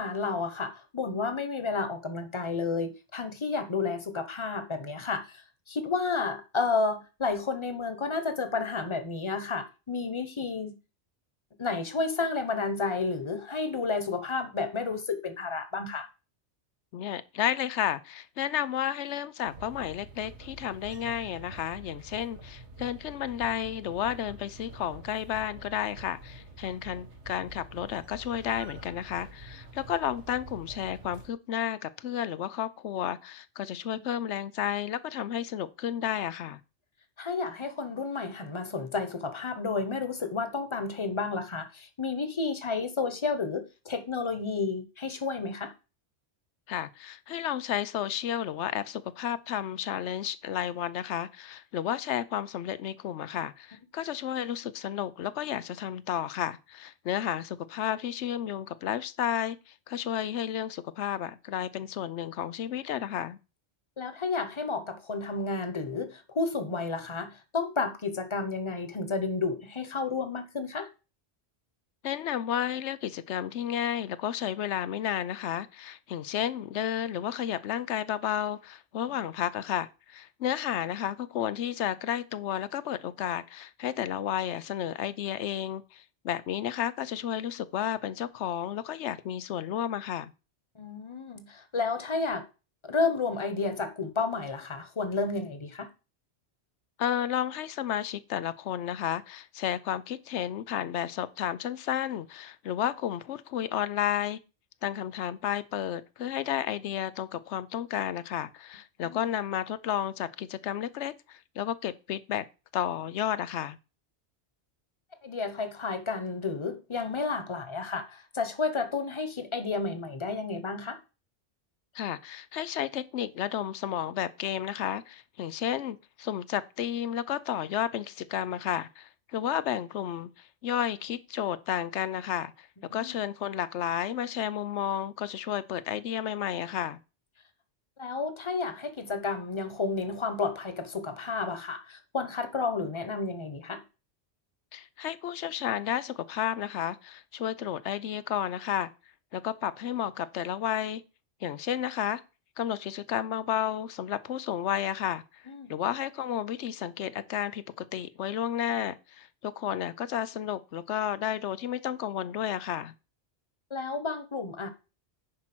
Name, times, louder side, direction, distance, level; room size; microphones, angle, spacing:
voice 1, 0.0-10.8 11.6-16.1 34.2-34.3 37.2-45.7 64.0-70.9 90.7-92.4 92.9-95.9 109.0-109.2 115.2-121.0 133.0-133.1 138.0-143.8 155.5-155.7 163.7-164.7, left 4 dB, 25° left, 1.1 m, -31 dB
voice 2, 16.9-36.6 46.7-63.4 72.0-90.3 97.0-104.4 104.8-112.5 112.7-113.8 121.9-132.7 132.9-137.0 144.7-148.9 149.3-151.0 151.4-152.2 152.6-155.4 155.7-162.9, left 10 dB, 85° left, 0.9 m, -32 dB
sound 1, 19.4-31.3, right 2 dB, 90° right, 1.9 m, -47 dB
9.9 x 4.4 x 6.0 m
omnidirectional pair, 1.1 m